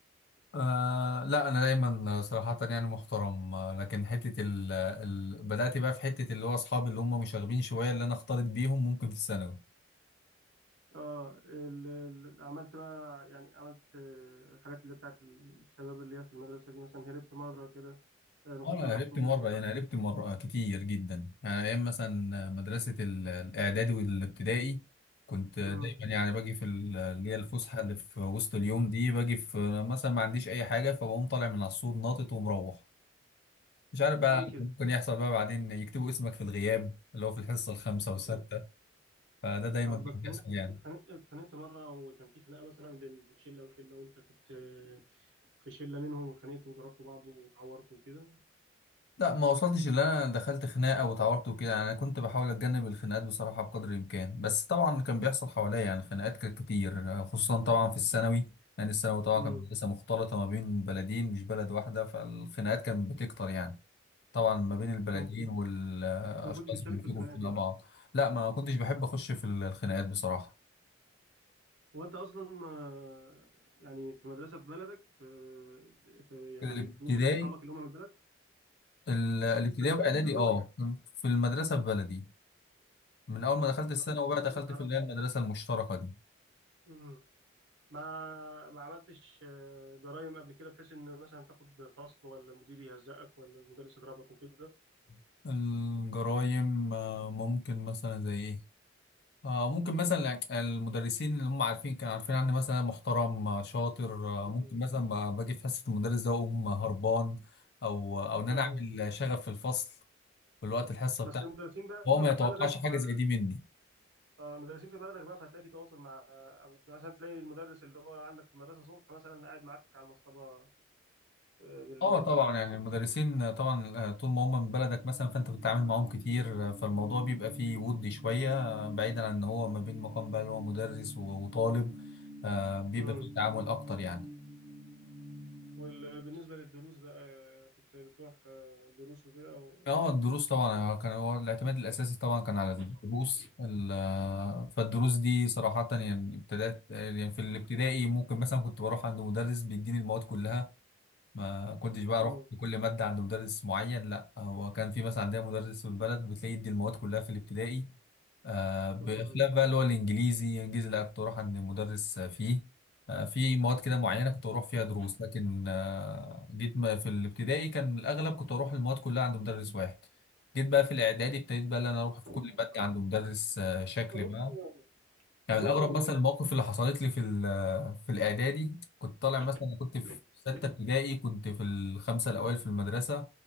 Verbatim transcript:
آه لا، انا دايما صراحه يعني محترم، آه، لكن حته ال ال بدات بقى في حته اللي هو اصحابي اللي هم مشاغبين شويه اللي انا اختلط بيهم ممكن في الثانوي. اه ال- ال- عملت بقى يعني عملت آه، الحاجات اللي بتاعت الشباب اللي هي في المدرسة دي، مثلا هربت مرة كده، آه، ما كنتش انا هربت المفروض مره، يعني هربت مره كتير جدا، يعني ايام مثلا مدرسه ال- الاعدادي والابتدائي كنت مم. دايما يعني باجي في ال- اللي هي الفسحه اللي في وسط اليوم دي، باجي في مثلا ما عنديش اي حاجه فبقوم طالع من على السور ناطط ومروح. مش عارف بقى ليه كده؟ ممكن يحصل بقى بعدين يكتبوا اسمك في الغياب اللي هو في الحصه الخامسه والسادسه، فده دايما اه كان كان بيحصل يعني. اتخانقت اتخانقت مرة، وكان في خناقة مثلا بين شلة وشلة، وانت كنت آه، في شلة منهم، واتخانقتوا وضربتوا بعض واتعورتوا وكده. لا ما وصلتش اللي انا دخلت خناقه واتعورت وكده، يعني انا كنت بحاول اتجنب الخناقات بصراحه بقدر الامكان، بس طبعا كان بيحصل حواليا يعني خناقات كانت كتير، خصوصا طبعا في الثانوي، يعني الثانوي طبعا كانت مم. مدرسه مختلطه ما بين بلدين مش بلد واحده، فالخناقات كانت بتكتر يعني، طبعا ما بين اه البلدين ما كنتش والاشخاص بتشارك في بيمسكوا في الخناقات خناق يعني؟ بعض. لا ما كنتش بحب اخش في الخناقات بصراحه. هو انت اصلا آه، يعني في مدرسة في بلدك، في, في يعني نص الابتدائي، اصحابك اللي هم من البلد؟ ال- الابتدائي الثانوي كله واعدادي من البلد؟ اه كنت في المدرسه في بلدي، من اول ما دخلت الثانوي بقى دخلت في اللي هي ما المدرسه المشتركه دي. مم. ما ما عملتش آه، جرايم قبل كده، بحيث ان مثلا تاخد فصل، ولا المدير يهزقك، ولا المدرس يضربك وكده؟ الجرايم آه، ممكن مثلا زي ايه، آه ممكن مثلا المدرسين اللي هم عارفين كانوا عارفين عني مثلا محترم آه، شاطر، آه ممكن مثلا ب- باجي في حصة المدرس ده اقوم هربان، او او ان انا اه اعمل شغب في الفصل في الوقت الحصة بس بتاعتي، المدرسين بقى هو ما بقى في يتوقعش بلدك، حاجة زي دي مني. آه، المدرسين في بلدك بقى، فتلاقي في تواصل مع آه، مثلا تلاقي المدرس اللي هو عندك في المدرسة الصبح مثلا قاعد معاك على المصطبة آه، اه بالليل. طبعا يعني المدرسين طبعا آه، طول ما هم من بلدك مثلا فانت بتتعامل معاهم كتير، آه، فالموضوع بيبقى فيه ودي شويه، آه، بعيدا عن ان هو ما بين مقام بقى اللي هو مدرس و- وطالب، آه، بيبقى فيه مم. تعامل اكتر يعني. وبالنسبة للدروس بقى، آه، كنت بتروح آه، دروس وكده أو؟ اه الدروس طبعا كان هو الاعتماد الاساسي طبعا كان على الدروس، ال- آه، فالدروس دي صراحه يعني ابتدات يعني في الابتدائي ممكن مثلا كنت بروح عند مدرس بيديني المواد كلها، ما كنتش بقى اروح مم. في كل ماده عند مدرس معين، لا هو كان في مثلا عندنا مدرس في البلد بتلاقي يدي المواد كلها في الابتدائي، آه مم. بخلاف بقى اللي هو الانجليزي، الانجليزي لا كنت اروح عند مدرس آه، فيه آه في مواد كده معينه كنت اروح فيها دروس، لكن آه جيت ما- في الابتدائي كان الاغلب كنت اروح المواد كلها عند مدرس واحد. جيت بقى في الاعدادي ابتديت بقى ان انا اروح في كل ماده عند مدرس آه شكل بقى. يعني الأغرب مثلا المواقف اللي حصلت لي في ال- في الإعدادي، كنت طالع مثلا كنت في ستة ابتدائي كنت في الخمسة الأوائل في المدرسة،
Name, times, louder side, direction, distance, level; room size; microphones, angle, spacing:
voice 1, 0.5-9.6 18.6-24.8 25.3-32.8 33.9-38.6 39.4-40.7 49.2-58.5 58.8-63.8 64.3-70.5 76.6-77.5 79.1-81.0 81.2-82.3 83.3-86.2 95.4-98.6 99.4-107.4 107.8-109.8 110.6-111.4 112.1-113.6 122.0-131.9 132.4-134.3 139.9-150.7 151.3-152.3 152.6-157.9 158.4-162.7 163.1-169.9 170.5-174.5 175.5-180.1 180.5-183.3, left 4 dB, 55° left, 0.5 m, -32 dB
voice 2, 10.9-18.0 18.4-19.5 22.4-22.5 25.6-26.0 27.0-27.2 34.3-34.6 38.2-38.4 39.8-40.6 40.8-44.1 44.5-45.0 45.6-48.4 59.3-59.6 65.1-65.4 66.4-67.5 71.9-73.5 73.8-78.1 79.8-80.6 84.5-84.8 86.9-87.2 87.9-94.7 104.4-104.8 108.5-108.8 111.2-113.1 114.4-120.7 121.6-122.3 133.0-133.3 135.8-139.9 143.3-143.5 152.2-152.4 159.0-159.4 172.3-172.9 174.1-174.8 175.5-176.2 180.0-180.2, right 1 dB, 80° right, 0.9 m, -46 dB
sound 1, 124.6-136.2, equal, 15° right, 0.4 m, -48 dB
2.5 x 2.4 x 2.5 m
head